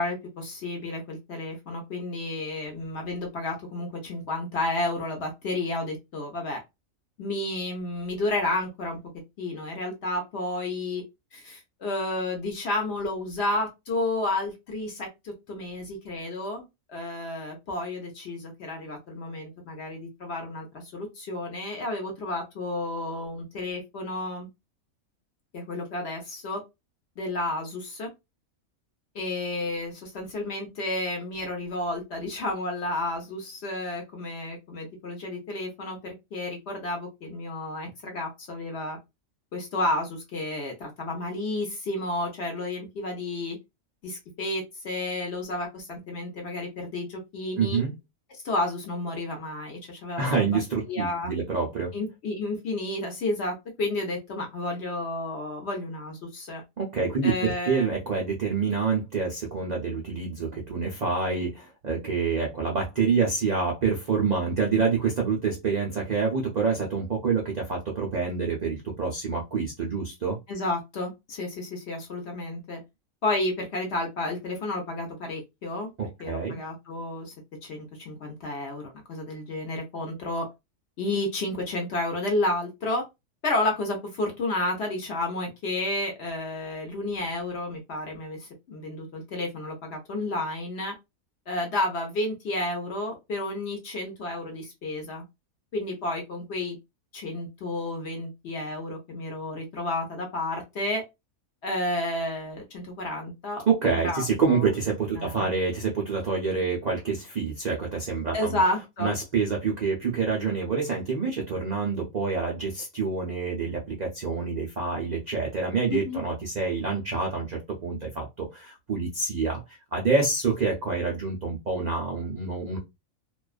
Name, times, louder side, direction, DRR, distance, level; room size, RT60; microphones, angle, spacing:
voice 1, 0.0-6.6 7.2-9.0 9.4-11.0 11.3-24.5 25.5-26.6 27.2-28.1 29.1-39.0 39.5-43.6 44.0-47.8 48.4-50.6 50.9-51.3 51.9-56.6 57.2-57.9 70.5-72.8 73.2-75.9 76.2-77.3 77.6-80.5 81.0-83.0 83.4-91.0 91.5-95.2 95.7-96.8 97.1-101.0 101.6-104.6 105.2-105.5 108.3-109.1 115.9-116.2, left 2 dB, 60° left, 2 dB, 0.8 m, -31 dB
voice 2, 47.6-47.9 50.2-51.9 56.8-70.4 76.0-76.6 103.7-108.6 109.0-119.6 119.9-122.8, right 5 dB, 75° right, -1 dB, 0.4 m, -27 dB
2.4 x 2.2 x 2.3 m, 0.22 s
omnidirectional pair, 1.5 m